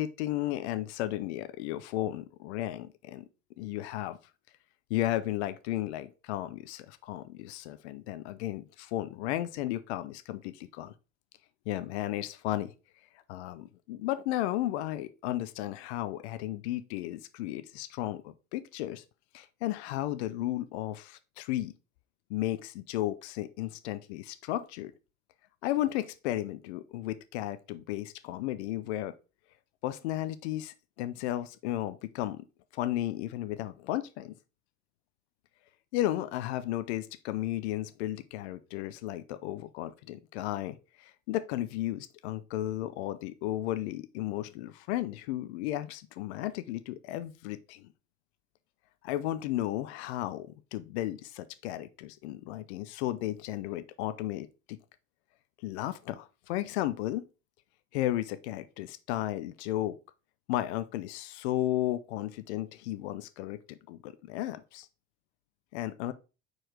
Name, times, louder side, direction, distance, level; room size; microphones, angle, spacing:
voice 1, 0.0-3.2 3.6-4.2 4.9-10.9 11.7-12.7 13.3-19.0 19.3-21.7 22.3-24.9 25.6-29.1 29.8-32.4 32.7-34.3 35.9-47.9 49.0-54.8 55.6-57.2 57.9-60.0 60.5-63.6 63.9-64.9 65.7-66.1, left 14 dB, 75° left, 0.6 m, -34 dB
4.8 x 4.4 x 4.8 m
hypercardioid pair, 65°, 33 cm